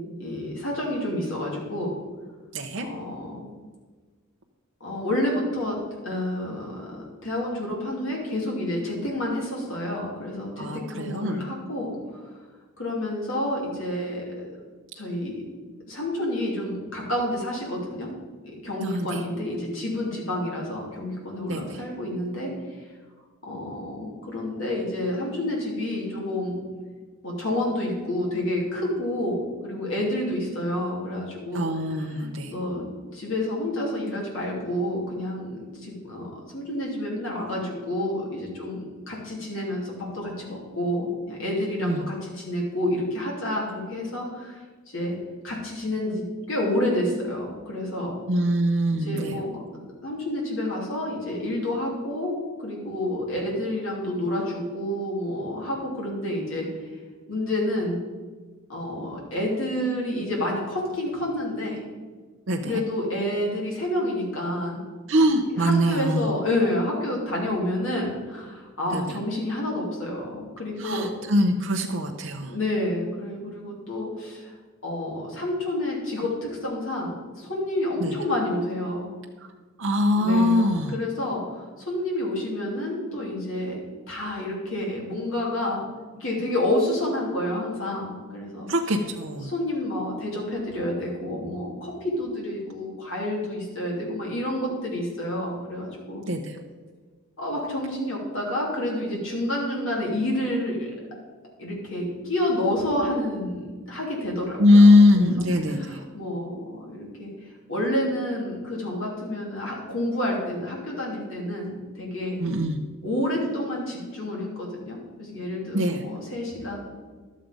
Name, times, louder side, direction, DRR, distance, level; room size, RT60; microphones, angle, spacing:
voice 1, 0.2-1.9 2.8-3.4 4.8-5.8 6.0-12.3 12.8-14.5 14.9-15.3 15.9-18.1 18.6-22.5 23.4-26.6 27.2-31.6 31.9-36.3 36.5-44.6 44.9-45.2 45.4-48.1 48.9-49.6 50.0-56.7 57.3-58.0 58.7-61.8 62.6-64.8 65.5-71.1 72.5-74.5 74.8-77.1 77.4-79.1 80.1-80.6 80.9-83.8 84.1-85.8 86.2-88.7 89.4-96.2 97.4-100.9 101.6-107.3 107.7-112.4 113.0-116.8, left 1 dB, 65° left, -2 dB, 2.9 m, -29 dB
voice 2, 2.5-2.9 10.6-11.4 18.8-19.2 21.5-21.6 31.5-32.5 41.8-42.0 48.3-49.4 62.5-62.8 65.1-66.3 68.9-69.0 70.8-72.5 78.0-78.1 79.8-80.9 88.7-89.5 96.3-96.6 104.6-106.0 112.4-112.8 115.7-116.0, left 1 dB, 60° right, 1 dB, 0.8 m, -21 dB
11.5 x 7.5 x 5.2 m, 1.4 s
head